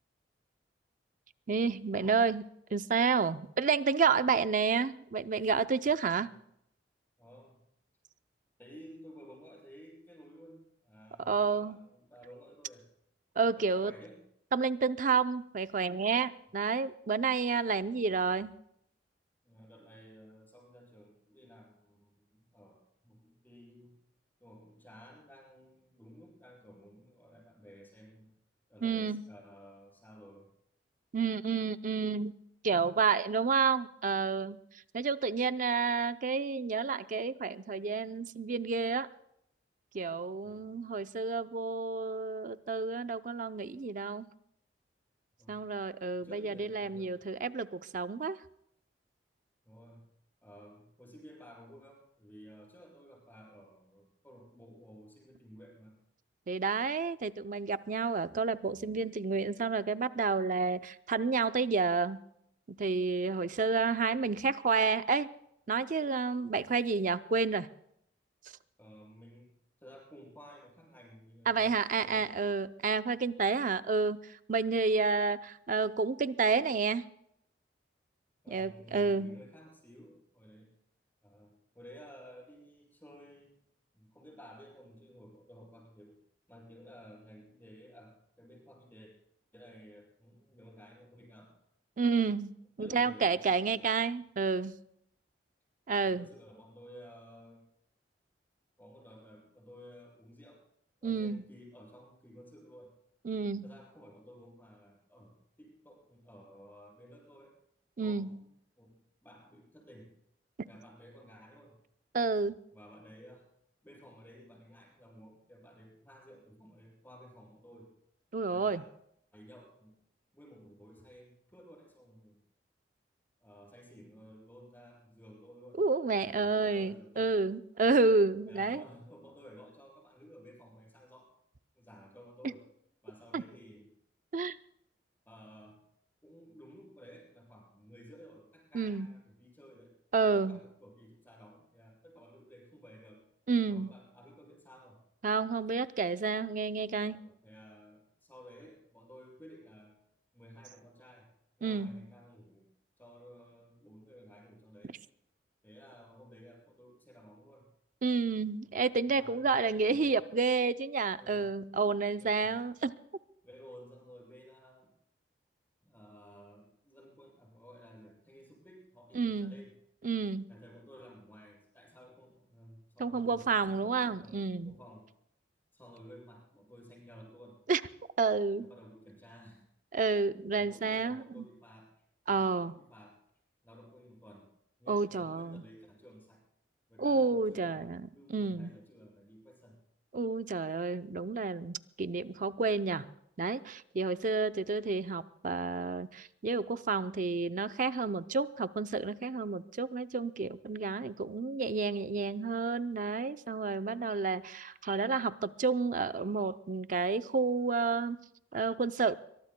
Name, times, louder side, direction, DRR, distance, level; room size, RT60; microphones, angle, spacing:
voice 1, 1.5-2.4 2.7-6.3 11.3-11.8 13.4-13.9 14.5-18.5 28.8-29.2 31.1-32.3 32.6-34.6 34.9-39.1 39.9-44.3 45.5-48.4 56.5-62.2 62.7-65.3 65.7-67.7 71.5-74.2 74.5-77.1 78.5-79.3 92.0-92.5 92.8-94.7 95.9-96.3 101.0-101.4 103.2-103.7 108.0-108.4 112.1-112.6 118.3-118.8 125.8-128.8 133.3-133.4 134.3-134.6 138.7-139.1 140.1-140.6 143.5-143.9 145.2-147.2 151.6-152.0 158.0-162.9 169.1-169.6 170.0-170.5 173.0-174.7 177.7-177.8 178.2-178.7 179.9-181.5 182.3-182.7 184.9-185.6 187.0-188.0 188.3-188.7 190.1-193.1 193.4-208.2 208.5-209.1, right 4 dB, 45° right, 12 dB, 0.5 m, -30 dB
voice 2, 7.2-7.6 8.6-12.9 13.5-14.2 19.4-24.0 24.4-28.4 28.7-30.5 40.4-40.7 45.4-45.6 46.2-47.4 49.6-50.0 50.4-56.0 68.8-72.3 78.4-80.8 81.2-83.6 83.9-86.2 86.5-89.1 89.5-91.6 92.8-94.0 96.0-97.7 98.8-100.7 101.0-103.0 103.6-107.6 108.0-110.1 110.7-111.8 112.7-113.5 113.8-118.0 118.5-118.8 119.3-120.0 120.3-122.4 123.4-125.8 126.1-127.4 128.5-131.3 131.7-132.7 133.0-134.0 135.2-135.8 136.2-143.3 143.7-145.0 147.0-150.0 150.3-151.3 151.6-152.7 153.0-155.0 155.6-157.7 159.0-160.2 161.1-161.5 162.2-162.7 163.4-164.9 165.8-169.8 170.5-175.1 175.7-177.6 178.6-179.7 180.5-181.9 182.2-183.2 183.6-184.5 184.8-186.4 186.9-189.8, equal, 10° left, -3 dB, 6.8 m, -55 dB
23.5 x 22.5 x 2.2 m, 0.73 s
head